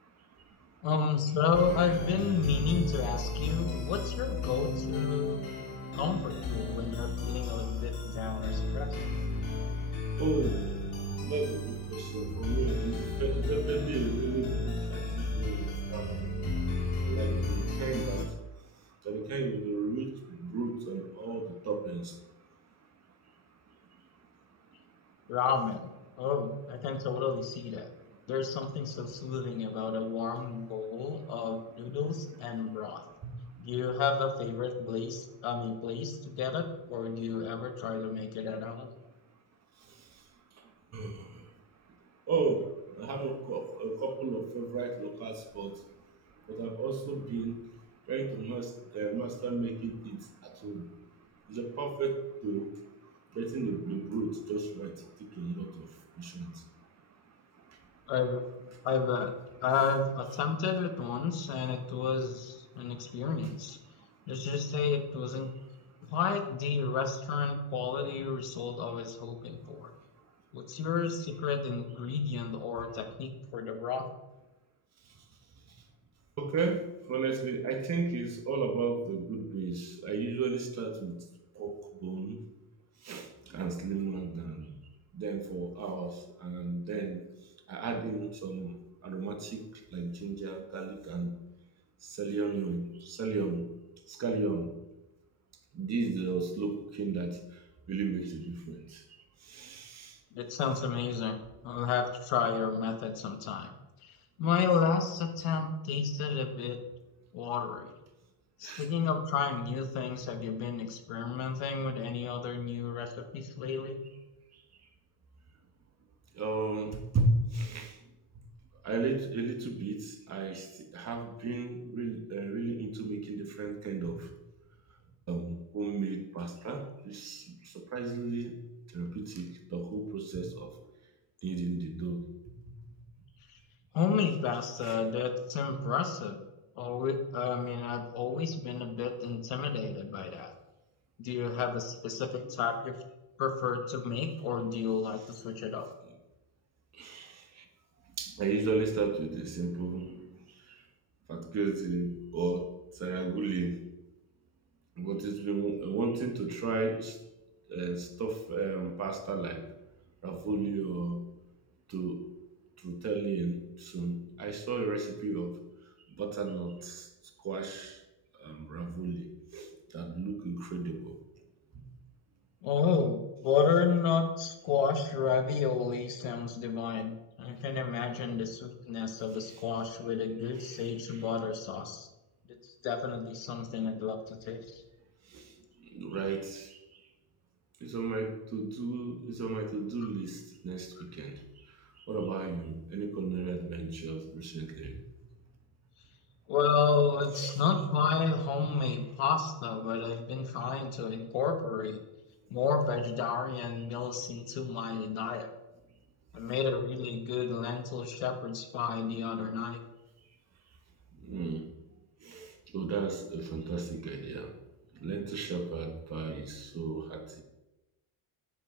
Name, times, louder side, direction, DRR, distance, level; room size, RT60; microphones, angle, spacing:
voice 1, 0.8-5.4 5.9-9.0 25.3-27.9 28.3-33.0 33.6-38.9 58.1-58.4 58.8-59.3 59.6-63.8 64.3-65.5 66.1-69.9 70.5-74.1 100.3-101.4 101.6-103.7 104.0-104.1 104.4-106.8 107.3-107.9 108.6-114.0 133.9-136.4 136.8-140.5 141.2-142.9 143.4-145.9 172.6-182.1 182.8-184.8 196.5-202.0 202.5-205.5 206.3-209.8, left 6 dB, 80° left, 7 dB, 1.5 m, -31 dB
sound 1, 1.5-18.3, left 2 dB, 65° left, 2.5 m, -34 dB
voice 2, 5.6-6.0 6.8-7.4 10.2-10.6 11.2-16.3 17.0-18.3 19.0-22.2 33.2-33.3 40.0-40.1 40.9-41.4 42.3-45.8 46.4-47.6 48.1-50.8 51.5-52.7 53.3-55.9 56.2-56.6 57.7-57.8 76.4-81.2 81.5-81.7 82.0-82.4 83.0-84.8 85.1-87.2 87.7-89.6 89.9-91.3 92.0-93.7 94.1-94.7 95.7-97.4 97.9-99.0 99.4-100.2 108.6-108.9 116.3-118.0 118.8-124.3 125.3-128.5 128.9-130.7 131.4-132.3 134.8-135.0 146.9-147.6 148.2-150.3 151.3-152.7 153.0-153.8 155.0-157.2 157.7-159.7 160.2-161.2 161.9-162.2 162.8-165.5 166.1-167.1 167.4-168.0 168.4-171.1 178.1-178.4 179.4-179.6 180.5-180.8 181.1-181.3 185.3-185.5 185.9-186.8 187.8-191.4 192.1-195.0 197.4-197.5 198.8-198.9 211.2-211.7 212.2-214.5 215.0-217.4, right 4 dB, 30° right, 5 dB, 1.4 m, -34 dB
9.8 x 7.1 x 4.5 m, 0.98 s
cardioid pair, 150°, 50 cm